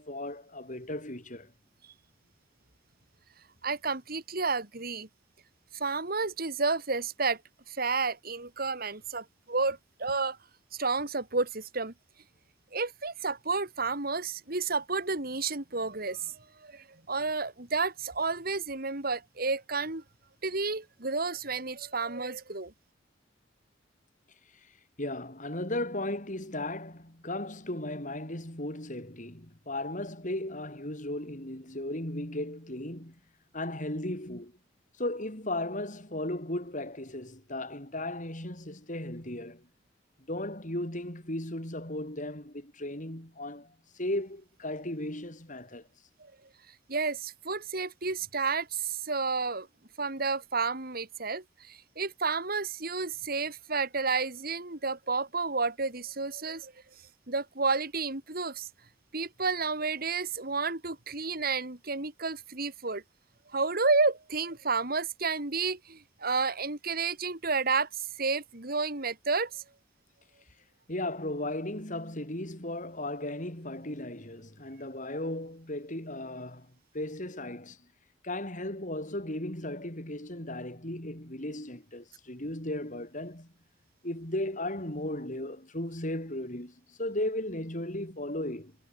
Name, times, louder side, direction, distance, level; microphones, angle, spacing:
voice 1, 0.0-1.5 24.6-24.7 25.0-33.2 33.5-34.6 35.0-39.7 40.3-45.9 70.9-77.8 78.2-83.5 84.0-88.8, left 1 dB, 45° left, 6.9 m, -36 dB
voice 2, 3.6-5.1 5.7-7.4 7.7-10.4 10.7-11.9 12.7-20.0 20.4-22.7 46.2-46.3 46.7-49.7 50.0-56.7 57.3-58.7 59.1-63.0 63.5-69.6, right 4 dB, 55° right, 3.1 m, -31 dB
head